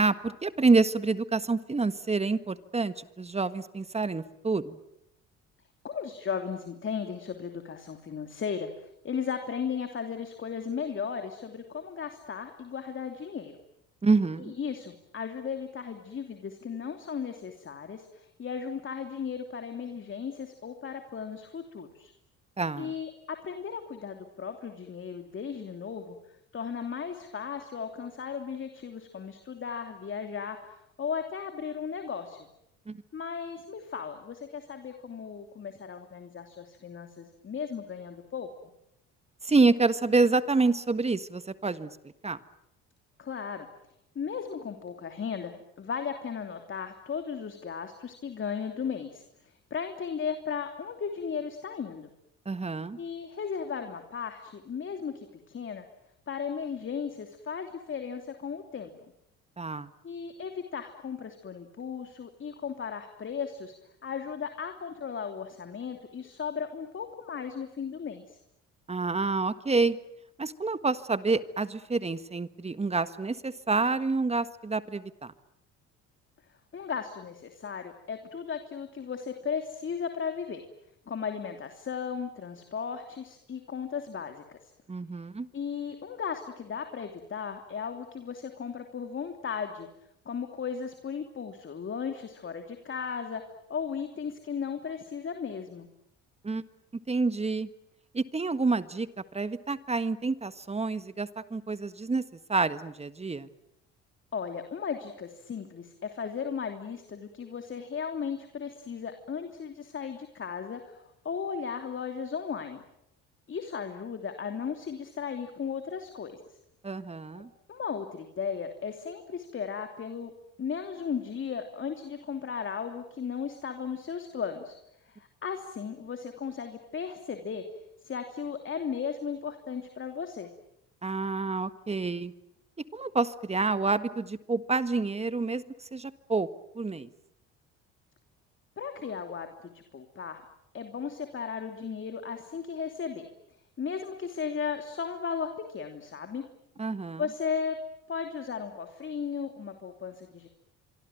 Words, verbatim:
Ah, por que aprender sobre educação financeira é importante para os jovens pensarem no futuro? Quando os jovens entendem sobre educação financeira, eles aprendem a fazer escolhas melhores sobre como gastar e guardar dinheiro. Uhum. E isso ajuda a evitar dívidas que não são necessárias e a juntar dinheiro para emergências ou para planos futuros. Tá. E aprender a cuidar do próprio dinheiro desde novo torna mais fácil alcançar objetivos como estudar, viajar ou até abrir um negócio. Uhum. Mas me fala, você quer saber como começar a organizar suas finanças mesmo ganhando pouco? Sim, eu quero saber exatamente sobre isso. Você pode me explicar? Claro, mesmo com pouca renda, vale a pena anotar todos os gastos e ganhos do mês, para entender para onde o dinheiro está indo. Aham. E reservar uma parte, mesmo que pequena, para emergências faz diferença com o tempo. Tá. E evitar compras por impulso e comparar preços ajuda a controlar o orçamento e sobra um pouco mais no fim do mês. Ah, ok. Mas como eu posso saber a diferença entre um gasto necessário e um gasto que dá para evitar? Um gasto necessário é tudo aquilo que você precisa para viver, como alimentação, transportes e contas básicas. Uhum. E um gasto que dá para evitar é algo que você compra por vontade, como coisas por impulso, lanches fora de casa ou itens que não precisa mesmo. Hum, entendi. E tem alguma dica para evitar cair em tentações e gastar com coisas desnecessárias no dia a dia? Olha, uma dica simples é fazer uma lista do que você realmente precisa antes de sair de casa ou olhar lojas online. Isso ajuda a não se distrair com outras coisas. Aham. Uma outra ideia é sempre esperar pelo menos um dia antes de comprar algo que não estava nos seus planos. Assim, você consegue perceber se aquilo é mesmo importante para você. Ah, ok. E como eu posso criar o hábito de poupar dinheiro, mesmo que seja pouco, por mês? Para criar o hábito de poupar, é bom separar o dinheiro assim que receber, mesmo que seja só um valor pequeno, sabe? Aham. Você pode usar um cofrinho, uma poupança digital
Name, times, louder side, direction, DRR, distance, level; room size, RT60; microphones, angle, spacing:
voice 1, 0.0-4.8 14.0-14.5 22.6-22.9 32.9-33.0 39.4-41.9 42.2-42.4 52.4-53.0 59.6-59.9 68.9-70.0 70.4-75.3 84.9-85.5 96.4-96.6 97.1-97.7 98.1-99.1 99.3-102.2 102.5-103.5 116.8-117.5 131.0-132.3 132.9-136.5 136.7-137.1 146.8-147.2, right 3 dB, 20° right, 13 dB, 1.5 m, -28 dB
voice 2, 5.8-13.6 14.4-22.1 22.8-26.2 26.5-32.5 33.1-38.5 43.2-43.7 44.1-52.1 53.0-55.8 56.3-58.9 60.0-63.7 64.0-68.4 76.7-80.6 81.1-84.7 85.5-89.9 90.2-93.4 93.7-95.9 104.3-112.8 113.5-116.3 117.7-120.3 120.6-124.8 125.0-127.6 128.0-130.5 138.8-140.4 140.7-143.3 143.8-146.4 147.2-147.8 148.1-150.5, left 6 dB, 40° left, 6 dB, 3.0 m, -36 dB
25.5 x 24.5 x 9.2 m, 0.79 s
supercardioid pair, 75°, 30 cm